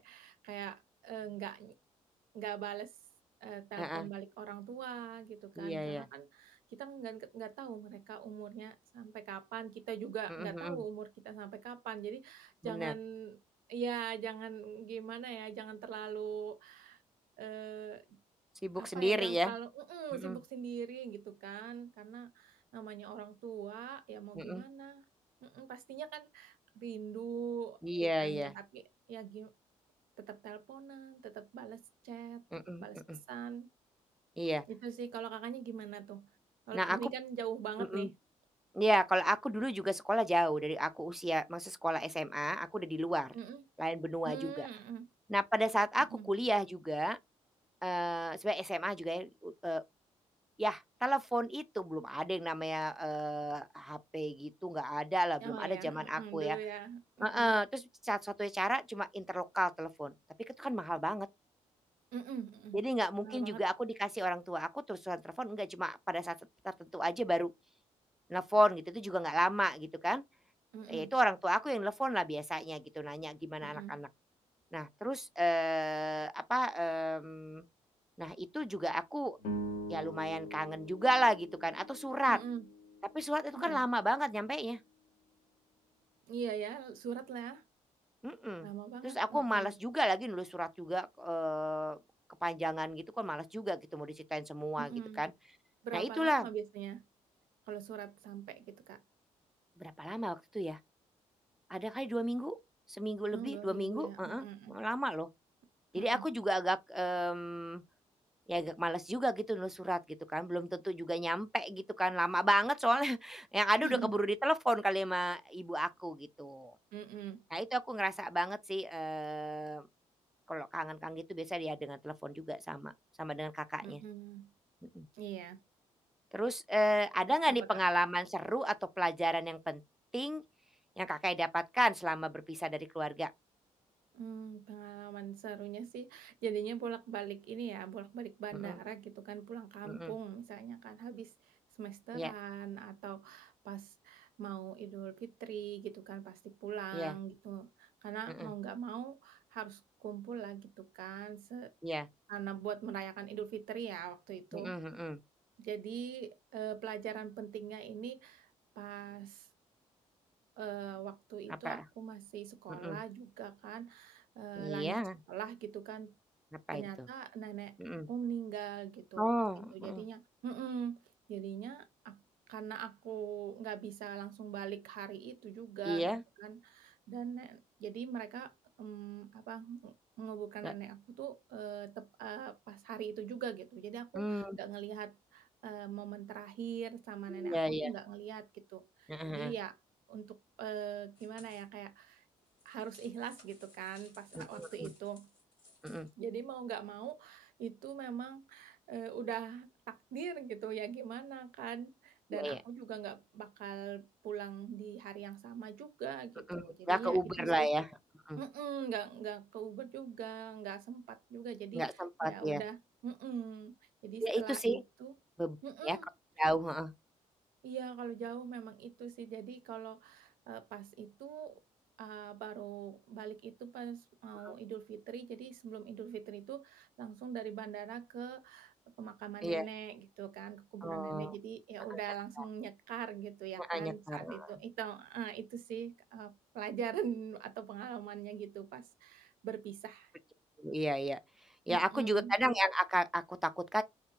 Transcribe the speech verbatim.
Kayak, eee, nggak nggak bales, eee, telepon Heeh. balik orang tua gitu kan, Iya karena iya. kan kita nggak ket nggak tahu mereka umurnya sampai kapan, kita juga Mhm nggak tahu mhm. umur kita sampai kapan. Jadi jangan Bener. iya, jangan gimana ya, jangan terlalu, eee, Sibuk apa ya, sendiri jangan ya? terlalu mhm, sibuk Mhm. sendiri gitu kan, karena namanya orang tua, ya mau Mhm. gimana mhm, pastinya kan rindu ya Iya kan ya, iya. tapi ya gim tetep teleponan, tetep bales chat, tetep Mhm bales mhm. pesan. Iya. Gitu sih, kalau Kakaknya gimana tuh? Kalau Nah ini aku kan jauh banget nih. mhm, iya kalau aku dulu juga sekolah jauh dari aku usia maksud sekolah SMA aku udah di luar, Mhm, lain benua juga. mmm, mhm. Nah pada saat aku Mhm. kuliah juga, eee, sebenarnya SMA juga ya, u eee, yah telepon itu belum ada yang namanya, eee, HP gitu nggak ada lah, belum Oh ada ya, zaman mhm, aku dulu ya. ya, mhm. Heeh, terus satu-satunya cara cuma interlokal telepon, tapi itu kan mahal banget. Mhm mhm, Jadi nggak mahal mungkin banget. juga aku dikasih orang tua aku terus-terusan telepon, enggak, cuma pada saat tertentu aja baru nelfon gitu, itu juga nggak lama gitu kan. Ya itu Mhm. orang tua aku yang nelfon lah biasanya gitu, nanya gimana Mhm. anak-anak. Nah terus, eee, apa, mmm, nah itu juga aku ya lumayan kangen jugalah gitu kan, atau surat, Mhm, tapi surat itu kan mhm. lama banget nyampenya. Iya ya, surat lah. Mhm, Lama terus banget, aku mhm. malas juga lagi nulis surat juga, eee, kepanjangan gitu kan malas juga gitu mau diceritain semua gitu Mhm, kan. Nah berapa lama itulah biasanya kalau surat sampai gitu, Kak? Berapa lama waktu itu ya? Ada kali dua minggu, seminggu Mmm, lebih, dua dua minggu minggu, ya, heeh, mhm mhm. lama loh. Jadi aku Mhm. juga agak, mmm, ya agak males juga gitu nulis surat gitu kan, belum tentu juga nyampe gitu kan, lama banget soalnya, yang ada udah keburu ditelepon kali sama ibu aku gitu. Mhm. Nah itu aku ngerasa banget sih, eee, kalau kangen-kangen gitu biasanya ya dengan telepon juga sama, sama dengan kakaknya, Mhm, mhm. iya. Terus, eee, ada Terus nggak nih apa, Kak? pengalaman seru atau pelajaran yang penting yang Kakaknya dapatkan selama berpisah dari keluarga? Mmm, pengalaman serunya sih jadinya bolak-balik ini ya, bolak-balik Mhm. bandara gitu kan, pulang Mhm. kampung misalnya kan habis Iya. semesteran atau pas mau Idul Fitri gitu kan, pasti pulang Iya. gitu. Karena mau Mhm. nggak mau harus kumpul lah gitu kan, se Iya. karena buat merayakan Idul Fitri ya waktu itu. Mhm mhm. Jadi, eee, pelajaran pentingnya ini pas eee, waktu itu Apa? aku masih sekolah Mhm. juga kan, eee, lanjut Iya. sekolah gitu kan, Ngapain tuh? ternyata nenekku Mhm. meninggal gitu pas itu. Oh, heeh. Jadinya mhm, jadinya ak karena aku nggak bisa langsung balik hari itu juga Iya. gitu kan, dan nen jadi mereka, mmm, apa, nge menguburkan Nggak nenek aku tuh, eee, tep eee, pas hari itu juga gitu. Jadi aku Mmm. nggak ngelihat, eee, momen terakhir sama nenek Iya aku tuh iya. nggak ngelihat gitu. Heeh Jadi heeh. ya untuk, eee, gimana ya, kayak harus ikhlas gitu kan pas Mhm waktu mhm. itu. Mhm. Jadi mau nggak mau itu memang, eee, udah takdir gitu, ya gimana kan. Dan Iya iya. aku juga nggak bakal pulang di hari yang sama juga gitu. Mhm, Jadi nggak ya itu keuber lah sih ya, mhm. mhm, nggak nggak keuber juga, nggak sempat juga. Jadi Nggak ya sempat ya. udah mhm, jadi Ya itu setelah sih, itu beban ya mhm. kalau jauh, heeh. Iya kalau jauh memang itu sih. Jadi kalau, eee, pas itu, eee, baru balik itu pas mau Mhm. Idul Fitri, jadi sebelum Idul Fitri itu langsung dari bandara ke pemakaman Iya. nenek gitu kan, ke kuburan nenek. Oh, Jadi ya heeh, udah langsung nyekar. nyekar gitu ya Heeh, kan nyekar, saat itu. heeh. Itu heeh, itu sih, eee, pelajaran atau pengalamannya gitu pas berpisah. Iya iya. Ya aku juga Mhm. kadang yang aka aku takutkan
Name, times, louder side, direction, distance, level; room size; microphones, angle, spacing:
voice 1, 0.0-1.7 2.3-2.9 3.4-13.4 13.7-17.0 17.4-18.2 18.8-25.0 25.4-29.5 30.2-32.4 32.8-33.0 33.3-33.7 34.7-36.3 36.7-38.1 43.3-43.6 44.2-45.1 46.1-46.3 55.4-57.5 62.1-62.8 63.2-63.6 70.7-71.1 73.6-74.0 82.3-82.7 83.6-83.8 86.3-87.6 88.6-89.8 94.8-95.2 95.8-97.0 97.7-99.0 103.3-104.8 105.9-106.2 113.8-114.1 116.9-117.4 123.8-124.5 125.1-125.6 127.5-127.8 134.1-151.7 152.3-154.8 155.6-158.5 158.8-159.5 160.6-165.0 165.3-166.2 166.7-167.8 168.1-169.3 169.6-171.0 171.3-172.2 172.5-189.8 190.1-192.2 192.7-195.3 196.2-207.7 208.4-211.8 212.2-213.7 214.0-215.1 215.6-216.1 217.6-221.6 222.0-240.1 241.7-242.3, right 9 dB, 65° right, 0.5 m, -43 dB
voice 2, 3.8-4.1 5.6-6.1 10.3-10.8 12.6-12.9 18.6-19.5 20.1-20.4 24.3-24.7 27.8-28.5 32.5-33.2 34.4-34.6 36.7-37.1 37.9-38.1 38.7-43.3 43.8-44.7 45.3-47.2 47.8-49.8 50.6-56.6 57.2-60.1 60.5-61.3 62.7-66.4 66.6-67.5 68.3-70.2 70.9-74.1 74.7-77.6 78.2-79.4 79.9-82.4 83.1-84.8 88.2-88.7 89.0-92.0 92.4-94.9 95.2-95.3 95.9-96.5 99.8-100.8 101.7-102.6 102.9-105.3 105.9-107.8 108.5-110.0 110.3-116.7 117.5-119.9 120.5-122.9 123.2-124.0 124.8-125.1 126.3-129.8 130.1-130.4 131.0-133.3 138.6-138.8 139.8-140.1 142.1-142.3 146.9-147.1 148.3-148.5 151.8-152.1 154.5-155.2 161.6-161.8 162.7-163.0 164.6-165.2 166.7-167.1 167.8-168.1 169.2-170.1 175.9-176.2 180.6-180.7 184.1-184.6 187.3-187.9 189.1-189.5 194.4-194.9 195.8-196.1 202.3-202.6 206.5-207.9 208.3-208.4 211.7-212.6 214.2-214.8 215.4-215.6 215.8-216.0 216.4-216.9 224.4-224.5 229.4-229.7 230.8-231.3 231.9-232.0 232.4-232.5 233.6-234.5 240.6-241.2 241.7-243.8, right 1 dB, ahead, 0.3 m, -33 dB
sound 1, 79.4-83.9, right 1 dB, 55° left, 0.6 m, -43 dB
sound 2, 191.1-191.7 192.4-196.1, left 3 dB, 90° left, 0.8 m, -61 dB
2.7 x 2.5 x 2.2 m
hypercardioid pair, 45°, 16 cm